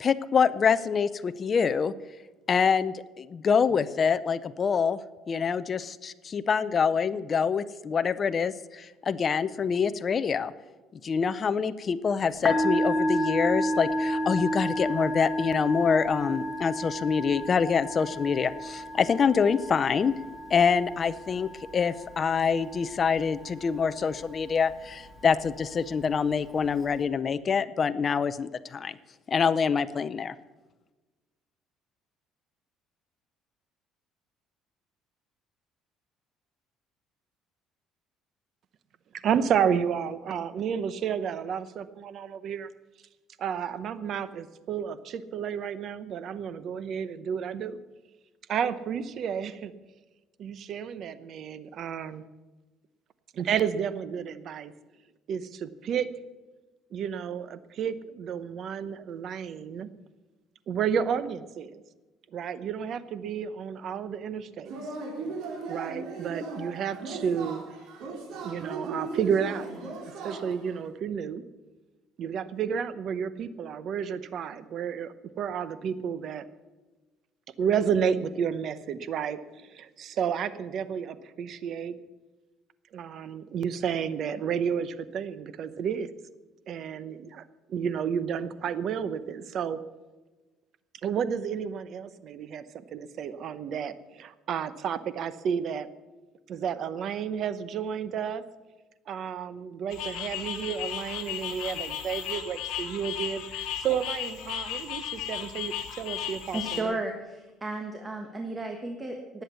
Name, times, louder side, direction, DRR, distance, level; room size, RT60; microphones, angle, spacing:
voice 1, 0.0-1.9 2.5-5.0 5.3-10.5 11.0-20.1 20.5-29.0 29.3-30.3, left 6 dB, 30° left, 13 dB, 0.5 m, -26 dB
Musical instrument, 12.3-27.0, equal, 10° left, 1.8 m, -32 dB
voice 2, 39.2-42.7 43.4-47.8 48.5-49.7 50.4-52.2 53.3-54.7 55.3-56.1 56.9-59.9 60.7-61.8 62.3-64.7 65.7-67.6 68.4-69.7 70.2-71.4 72.2-76.5 77.6-82.0 82.9-86.1 86.7-87.4 87.7-89.8 91.0-95.9 96.5-98.4 99.1-107.0, right 7 dB, 50° right, 14 dB, 0.8 m, -31 dB
Yell / Cheering, 64.6-70.8, right 3 dB, 75° right, 3.9 m, -37 dB
sound 1, 99.9-106.8, left 10 dB, 75° left, 1.9 m, -35 dB
voice 3, 106.5-109.4, right 2 dB, 15° right, 3 dB, 1.4 m, -34 dB
18.5 x 7.9 x 6.9 m, 1.2 s
cardioid pair, 140°, 0 cm